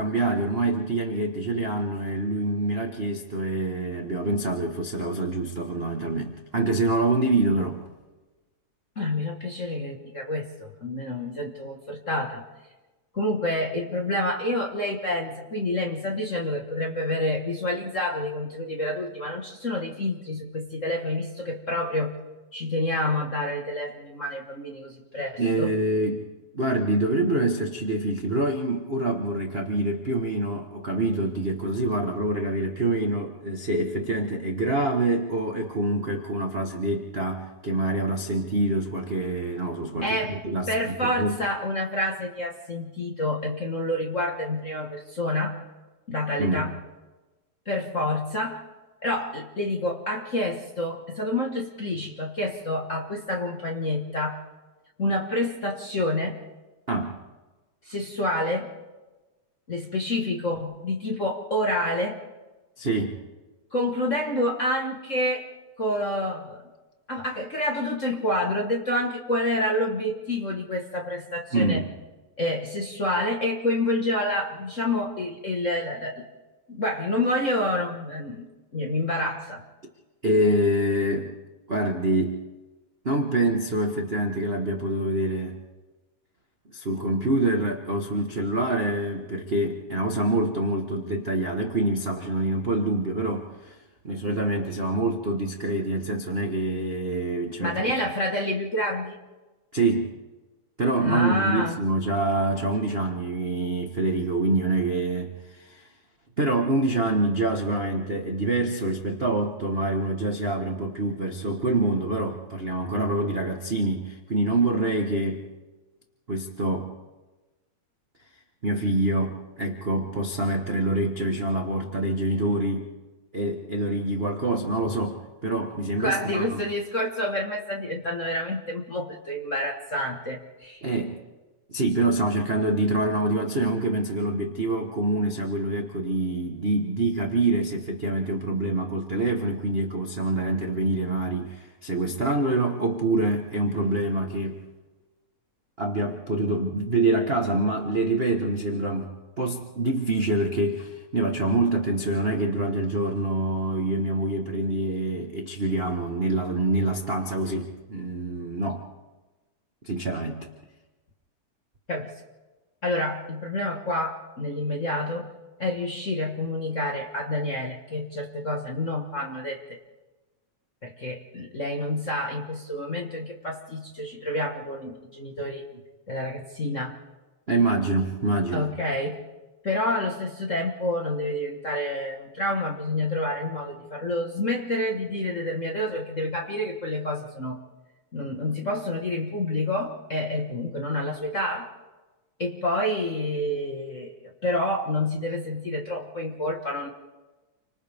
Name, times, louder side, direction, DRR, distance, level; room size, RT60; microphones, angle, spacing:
voice 1, 0.0-7.8 25.4-26.2 26.5-41.4 46.4-46.7 56.9-57.2 62.8-63.2 71.5-71.9 80.2-81.4 81.7-82.4 83.0-85.6 86.7-93.8 94.0-97.8 99.7-100.2 100.8-105.9 106.4-115.5 116.3-116.9 118.6-122.9 123.3-126.6 130.8-131.2 131.7-144.6 145.8-158.8 159.8-160.5 177.5-178.7, right 2 dB, 55° right, 2 dB, 0.6 m, -26 dB
voice 2, 9.0-12.4 13.1-22.2 22.5-25.7 40.0-45.6 46.1-46.7 47.6-48.6 49.0-54.4 55.0-56.4 57.8-58.7 59.7-62.2 63.7-65.5 65.8-66.6 67.1-71.8 72.4-76.3 76.7-79.6 97.6-99.2 101.0-101.8 126.0-130.9 161.9-162.1 162.8-165.3 165.6-169.8 170.8-175.6 176.1-177.0 178.5-179.2 179.6-187.6 188.1-191.7 192.4-196.9, left 1 dB, 40° left, 1 dB, 1.2 m, -28 dB
30.0 x 25.0 x 3.5 m, 1.2 s
omnidirectional pair, 3.4 m